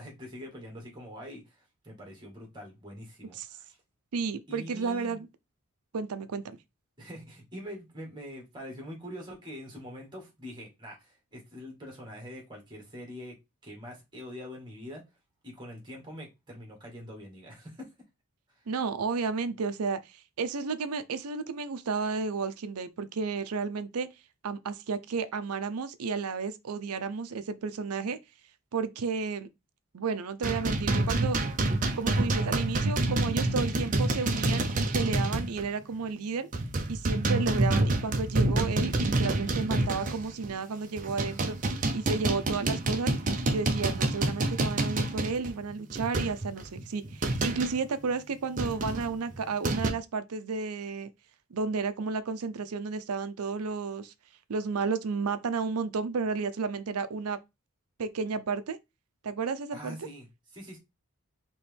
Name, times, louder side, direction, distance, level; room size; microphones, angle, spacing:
voice 1, 0.0-3.8 4.5-5.2 7.0-15.0 15.4-17.9 59.7-60.3 60.5-60.8, equal, 20° right, 1.6 m, -44 dB
voice 2, 4.1-5.3 5.9-6.6 18.7-24.1 24.4-28.2 28.7-29.5 29.9-31.4 32.0-36.5 36.9-43.1 43.5-51.1 51.5-54.1 54.5-57.4 58.0-58.8 59.2-60.0, right 5 dB, 85° right, 0.5 m, -32 dB
sound 1, 30.4-35.7 35.9-36.1 36.5-40.5 41.0-47.8 48.6-49.9, right 2 dB, 35° right, 0.6 m, -28 dB
4.3 x 3.1 x 3.4 m
head